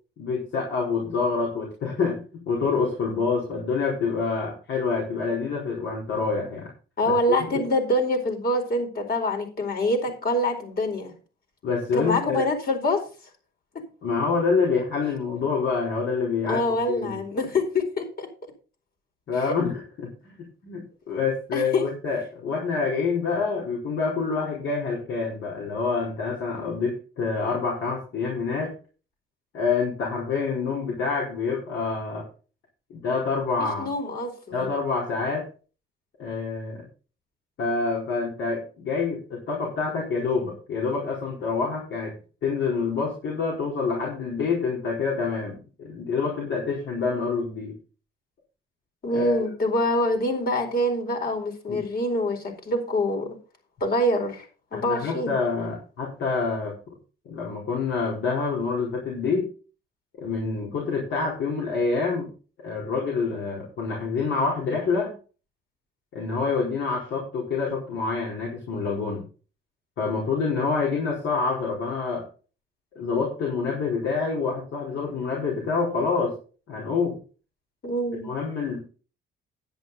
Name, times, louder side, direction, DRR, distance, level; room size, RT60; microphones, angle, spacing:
voice 1, 0.2-6.7 7.3-7.6 11.6-12.4 14.0-17.2 19.3-28.7 29.5-32.2 32.9-33.9 34.5-35.4 36.2-36.8 37.6-42.1 42.4-47.7 49.1-49.4 51.7-51.8 54.7-56.7 57.2-59.5 60.2-62.3 62.6-65.1 66.1-69.2 70.0-72.2 72.9-76.3 76.7-77.2 78.2-78.9, left 4 dB, 70° left, -3 dB, 4.4 m, -27 dB
voice 2, 7.0-11.1 11.9-13.0 16.5-18.3 21.5-21.9 33.8-34.7 49.0-53.3 53.8-54.5 54.7-55.4 77.8-78.3, left 1 dB, 50° left, 3 dB, 4.6 m, -25 dB
10.0 x 9.7 x 4.1 m, 0.36 s
cardioid pair, 90°, 20 cm